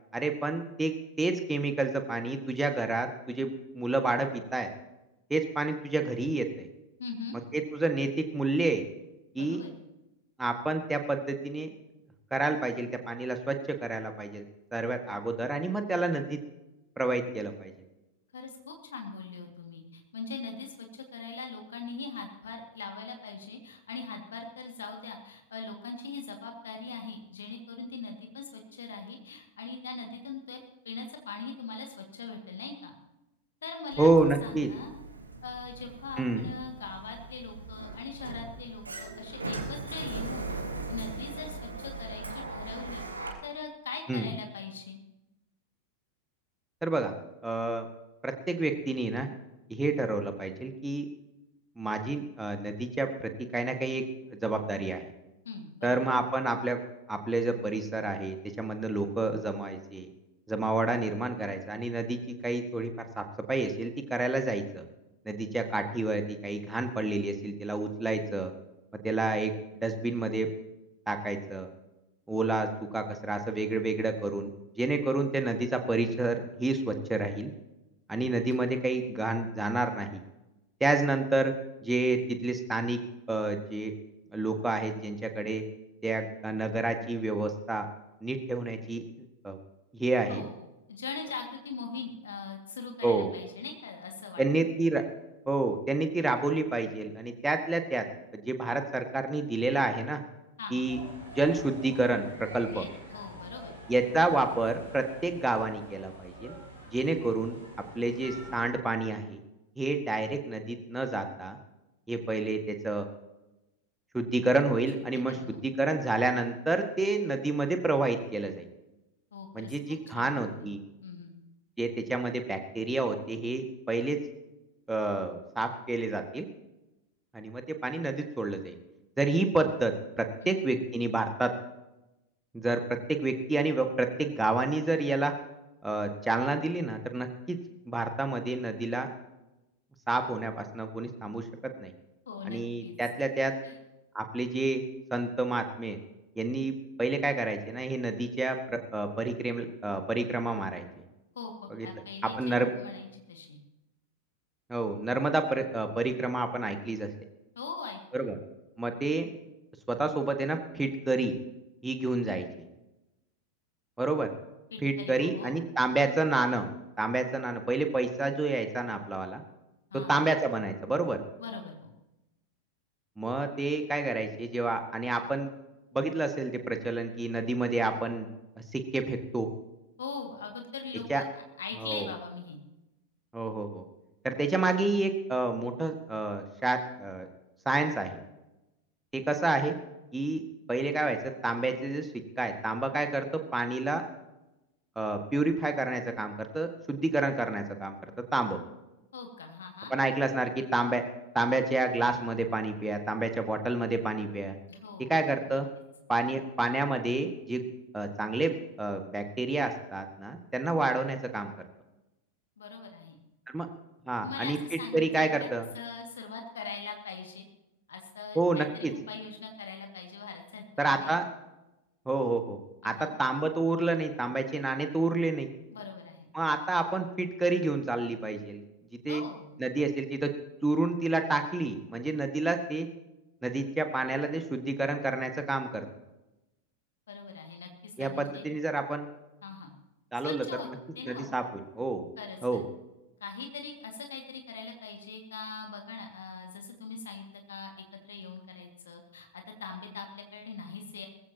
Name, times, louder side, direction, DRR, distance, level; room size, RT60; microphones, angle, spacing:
voice 1, 0.1-4.7 5.3-6.7 7.5-8.8 9.4-9.6 10.4-11.7 12.3-14.5 14.7-16.4 17.0-17.7 34.0-34.7 36.2-36.5 44.1-44.3 46.8-47.1 47.4-47.9 48.2-49.3 49.7-51.1 51.8-54.0 54.3-55.0 55.8-56.8 57.1-60.1 60.5-62.9 63.2-64.8 65.3-68.5 69.0-70.5 71.1-71.7 72.3-74.5 74.8-77.5 78.1-80.2 80.8-81.5 81.8-83.0 83.3-83.9 84.3-85.6 86.0-87.9 88.2-89.6 90.0-90.4 93.0-93.3 94.4-95.0 95.5-98.0 98.3-100.2 100.7-101.0 101.4-102.9 103.9-106.6 106.9-107.6 107.9-109.4 109.8-111.6 112.1-113.1 114.1-118.7 119.5-120.8 121.8-124.2 124.9-126.5 127.3-128.8 129.2-131.5 132.5-135.3 135.8-137.6 137.9-139.1 140.1-141.5 141.8-141.9 142.5-143.5 144.1-144.8 145.1-146.0 146.4-150.8 151.7-151.9 152.4-152.7 154.7-157.1 158.1-158.4 158.8-159.3 159.9-161.4 161.8-162.5 164.0-164.3 164.8-166.7 167.0-169.4 170.1-171.2 173.2-175.5 175.9-178.3 178.7-179.5 181.1-181.2 181.8-182.1 183.3-183.8 184.2-187.3 187.7-188.2 189.1-189.8 190.1-190.4 190.7-192.1 192.4-194.0 195.0-198.0 198.3-198.6 199.9-201.0 201.4-204.6 205.1-205.7 206.1-211.5 213.5-213.7 214.1-215.7 218.4-218.9 220.8-221.3 222.1-222.6 222.8-225.5 226.3-228.6 229.0-229.2 229.6-230.3 230.6-232.9 233.4-235.9 238.0-239.1 240.1-240.4 241.1-241.4 241.8-242.1 242.4-242.6, right 2 dB, 10° right, 6 dB, 1.7 m, -29 dB
voice 2, 7.0-7.4 9.4-9.8 18.3-30.6 30.8-32.9 33.6-34.1 34.4-34.9 35.4-40.5 40.9-43.0 43.4-45.0 55.4-56.1 78.2-78.3 78.6-78.7 90.3-90.6 90.9-94.4 100.6-100.8 102.7-103.7 115.3-115.6 119.3-120.7 121.0-121.3 130.4-130.7 142.3-143.0 143.6-143.8 151.4-153.6 157.6-158.3 164.7-165.5 169.9-170.2 171.4-171.9 180.0-181.3 181.6-182.6 199.1-199.9 204.7-205.6 212.6-213.2 214.2-215.5 215.7-217.5 217.9-221.1 222.8-223.1 225.7-226.3 229.1-229.6 237.1-238.5 239.4-239.7 240.2-240.7 241.0-241.5 242.2-242.6 243.2-251.1, left 5 dB, 65° left, 5 dB, 2.1 m, -41 dB
Sliding door, 33.9-43.3, right 3 dB, 80° right, 1.6 m, -39 dB
sound 1, 100.8-108.6, right 1 dB, 90° left, 5.8 m, -46 dB
20.0 x 15.5 x 2.9 m, 0.94 s
figure-of-eight pair, 90°, 0 cm